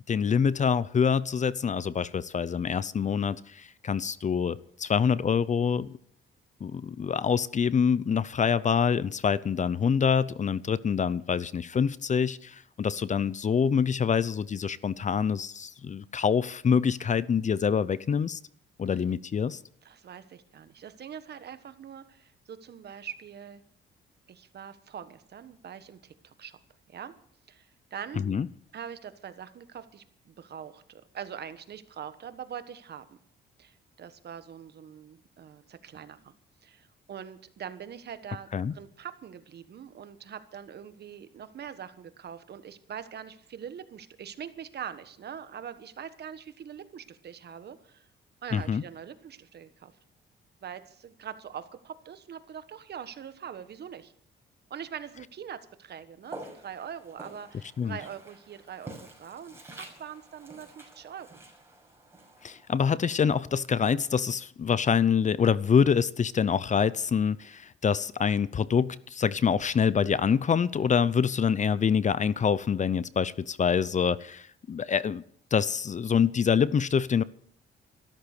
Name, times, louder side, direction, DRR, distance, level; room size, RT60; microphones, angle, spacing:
voice 1, 0.0-6.0 6.6-18.4 18.8-19.6 28.2-28.5 38.5-38.7 48.5-48.8 57.8-58.0 62.4-75.2 75.5-77.2, left 7 dB, 40° left, 18 dB, 0.7 m, -26 dB
voice 2, 19.8-23.6 24.3-26.6 26.9-27.1 27.5-28.4 28.7-33.2 33.6-36.3 36.6-48.1 48.4-49.9 50.6-54.1 54.7-61.4, right 8 dB, 55° right, 11 dB, 1.4 m, -43 dB
Walk footsteps, 56.2-63.4, right 1 dB, 15° right, 5.6 m, -48 dB
13.5 x 13.0 x 6.7 m, 0.63 s
cardioid pair, 90°, 20 cm